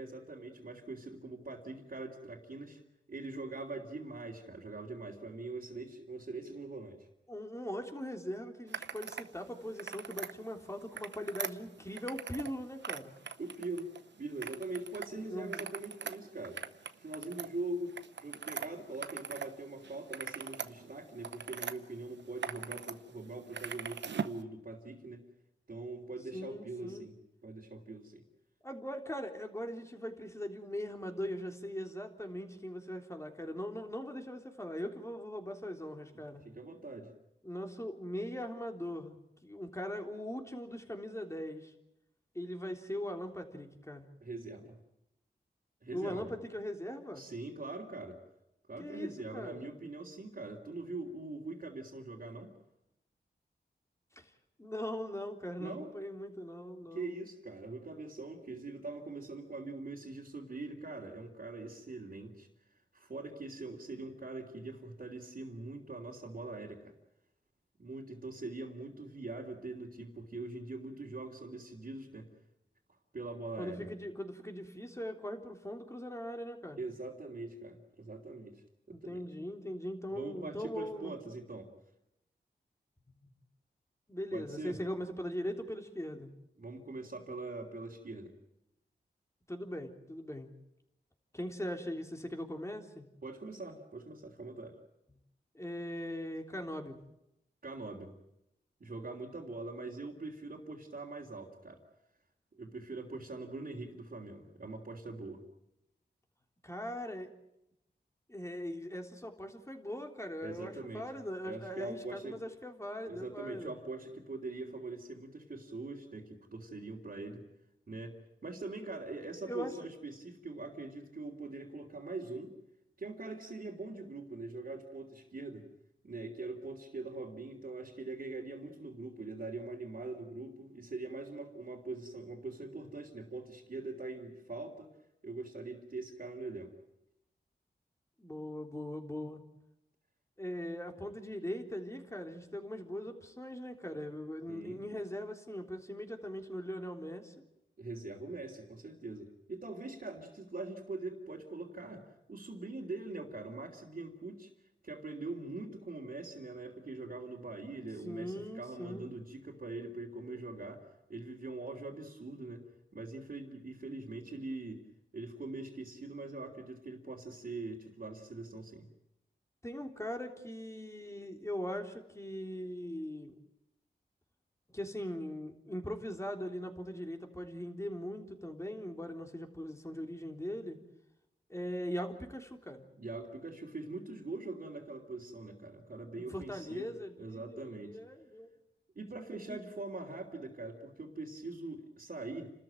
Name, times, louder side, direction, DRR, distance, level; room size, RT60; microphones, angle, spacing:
voice 1, 0.0-2.8 3.1-7.1 13.4-13.9 14.2-16.6 17.0-17.9 18.2-25.2 25.7-27.1 27.4-28.2 36.4-37.1 44.2-44.7 45.8-46.3 47.1-48.2 48.7-52.5 55.6-55.9 56.9-62.5 62.9-66.9 67.8-72.3 73.1-73.9 76.8-78.6 78.9-79.2 80.1-81.7 84.3-84.8 86.6-88.3 93.2-94.8 97.6-98.1 98.8-101.8 102.5-105.4 110.4-111.1 111.4-112.4 113.1-117.4 117.9-118.1 118.4-122.5 123.0-125.7 126.0-134.9 135.2-136.8 144.5-144.8 147.8-152.0 152.3-154.5 154.8-160.8 161.1-162.6 162.9-164.8 165.1-168.9 183.0-188.0 188.9-192.5, right 2 dB, 55° right, -4 dB, 3.3 m, -43 dB
voice 2, 7.3-13.1 15.1-15.6 26.3-27.0 28.6-36.4 37.4-39.2 39.4-41.7 42.4-44.0 45.9-47.2 48.8-49.7 54.2-54.3 54.6-57.1 73.6-76.8 79.1-81.2 84.1-86.3 89.5-90.5 91.3-93.1 95.5-97.0 106.6-107.3 108.3-113.7 119.4-119.7 138.2-139.4 140.4-147.4 158.0-159.1 169.6-173.4 174.7-180.8 181.5-182.8 186.2-188.5 189.5-189.6, equal, 15° left, 3 dB, 3.5 m, -40 dB
sound 1, 8.7-9.3 9.6-10.3 10.8-12.5 12.8-14.0 14.4-15.1 15.4-19.5 19.8-21.7 22.2-22.9 23.2-24.4, right 6 dB, 85° right, 0.9 m, -41 dB
30.0 x 13.5 x 9.2 m, 0.87 s
cardioid pair, 55°, 18 cm